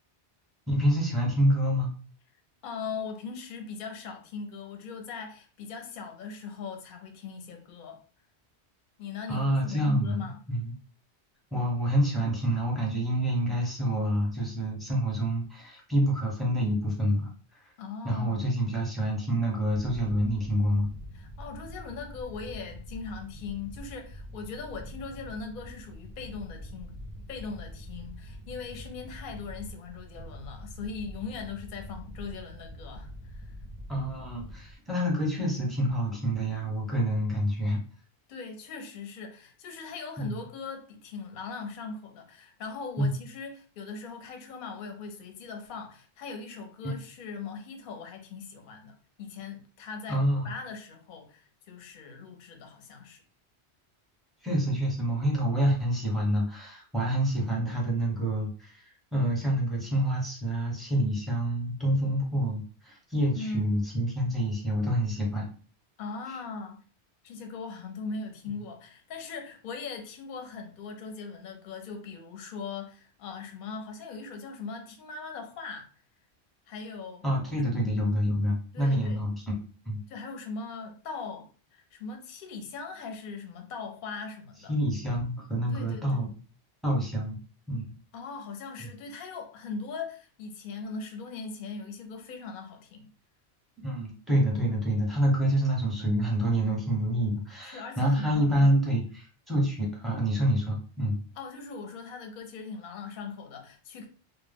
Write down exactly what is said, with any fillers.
你平时喜欢听歌吗？嗯，我平时比较少听歌，我只有在比较小的时候才会听一些歌。你呢？你平啊，时会听这样啊，歌吗？嗯，我我很喜欢听的，我感觉音乐应该是我就是生活中必不可分的一部分吧。然后我哦，最近比较喜欢听那个周杰伦，你听过吗？哦，周杰伦的歌我也经常听，就是我觉得我听周杰伦的歌是属于被动的听，被动的听，因为身边太多人喜欢周杰伦了，所以永远都是在放周杰伦的歌。啊，但他的歌确实挺好听的呀，我个人感觉。对，确实是，就是他有很多嗯歌比挺朗朗上口的。然后我其嗯实有的时候开车嘛，我也会随机的放。他有一首歌嗯，是《Mojito》，我还挺喜欢的。以前他在酒啊，吧的时候就是录制的，好像是。确实确实，某一头我也很喜欢呢，我还很喜欢他的那个，嗯、像那个青花瓷啊、七里香、东风破、夜曲、嗯，晴天这一些，我都很喜欢。啊，这些歌我好像都没有听过，但是我也听过很多周杰伦的歌，就比如说呃什么，好像有一首叫什么《听妈妈的话》，还有啊，对的对的，有的有的，那个也很对对。好听。嗯，就还有什么稻什么七里香还是什么稻花什么的。七里香和那对对对，个稻稻香，嗯，哦，好像是，对，对，它有很多以前可能十多年前有一些歌非常的好听。嗯，对的对的对的，他的歌就是那种属于很多年都听不腻的。是，而且然后他一很朗，般对作曲，呃，你说你说，嗯。哦，就是我说他的歌其实挺朗朗上口的，去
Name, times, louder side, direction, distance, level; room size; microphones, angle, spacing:
voice 1, 0.7-1.9 9.3-10.2 10.5-10.7 11.5-17.7 18.0-20.9 33.9-37.8 40.2-40.4 43.0-43.1 46.8-46.9 50.1-50.5 54.4-65.5 66.3-66.4 77.2-79.3 79.8-80.0 84.7-86.3 86.8-87.4 87.7-87.9 88.8-88.9 93.8-101.2, equal, ahead, 0.6 m, -27 dB
voice 2, 2.6-8.0 9.0-10.4 17.8-18.5 21.1-26.9 27.3-33.5 38.3-53.2 63.3-63.7 66.0-66.8 67.2-76.0 76.7-77.2 77.5-77.8 78.7-79.2 80.1-84.8 85.7-86.2 88.1-93.1 97.6-98.8 101.4-104.1, left 4 dB, 60° left, 0.6 m, -40 dB
sound 1, 20.0-34.7, equal, 45° right, 0.4 m, -44 dB
2.1 x 2.1 x 3.3 m
omnidirectional pair, 1.1 m